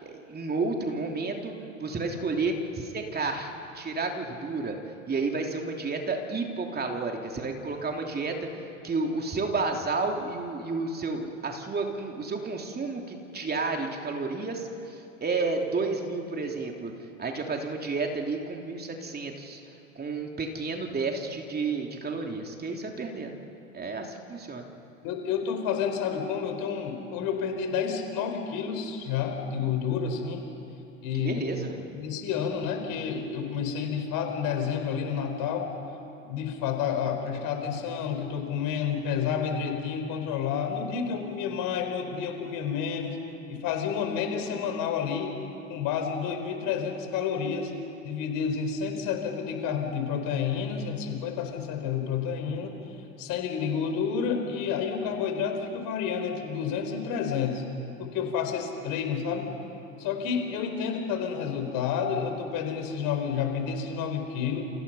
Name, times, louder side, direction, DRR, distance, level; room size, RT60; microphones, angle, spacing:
voice 1, 0.0-1.5 1.8-4.8 5.1-16.9 17.2-19.6 19.9-23.4 23.7-24.7 31.2-31.8, right 3 dB, 25° right, 2 dB, 3.2 m, -31 dB
voice 2, 25.0-30.4 31.0-31.4 32.0-35.7 36.2-43.2 43.5-45.4 45.7-47.7 48.0-52.8 53.2-57.6 58.0-59.5 60.0-64.6, left 7 dB, 50° left, 5 dB, 4.7 m, -30 dB
30.0 x 28.0 x 5.7 m, 2.8 s
figure-of-eight pair, 75°, 41 cm